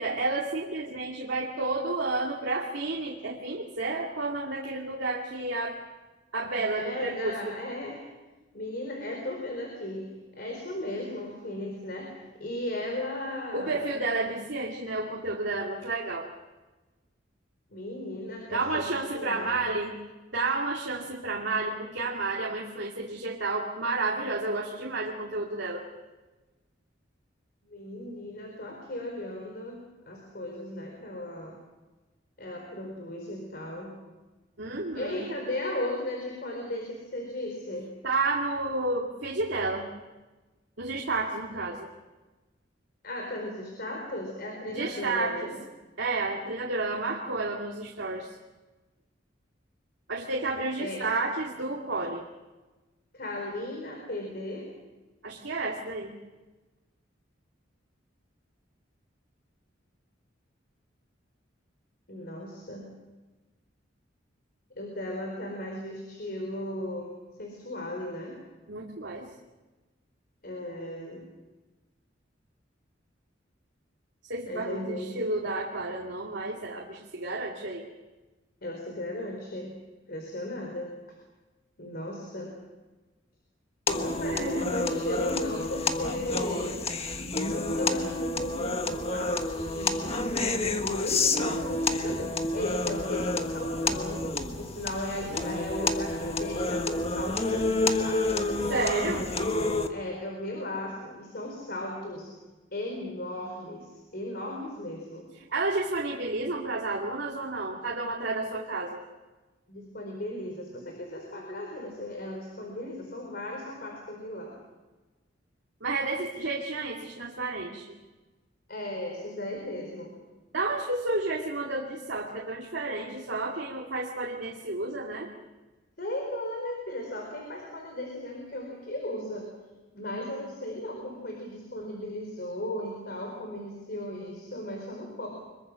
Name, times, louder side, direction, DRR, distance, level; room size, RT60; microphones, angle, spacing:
voice 1, 0.0-5.8 6.3-7.6 13.5-16.3 18.5-19.9 20.3-25.8 34.6-35.2 38.0-39.9 40.8-41.9 44.7-45.5 46.0-48.3 50.1-52.2 55.2-56.1 68.7-69.3 74.3-77.8 84.2-85.0 98.7-99.3 105.5-109.0 115.8-117.9 120.5-125.3, right 3 dB, 70° right, -2 dB, 2.4 m, -31 dB
voice 2, 6.7-8.1 8.5-12.1 12.4-13.7 17.7-19.8 27.6-29.8 30.0-31.6 32.4-34.0 34.9-37.9 43.0-45.5 50.8-51.0 53.1-54.6 62.1-62.8 64.8-68.4 70.4-71.2 74.4-75.2 78.6-79.7 80.1-80.9 81.8-82.5 83.9-86.8 87.5-94.3 94.6-98.6 99.9-102.3 102.7-105.2 109.7-114.5 118.7-120.1 126.0-129.5 129.9-135.3, left 1 dB, 55° left, 1 dB, 4.6 m, -36 dB
sound 1, 83.9-99.9, left 2 dB, 35° left, 1.4 m, -29 dB
25.0 x 22.5 x 6.4 m, 1.2 s
head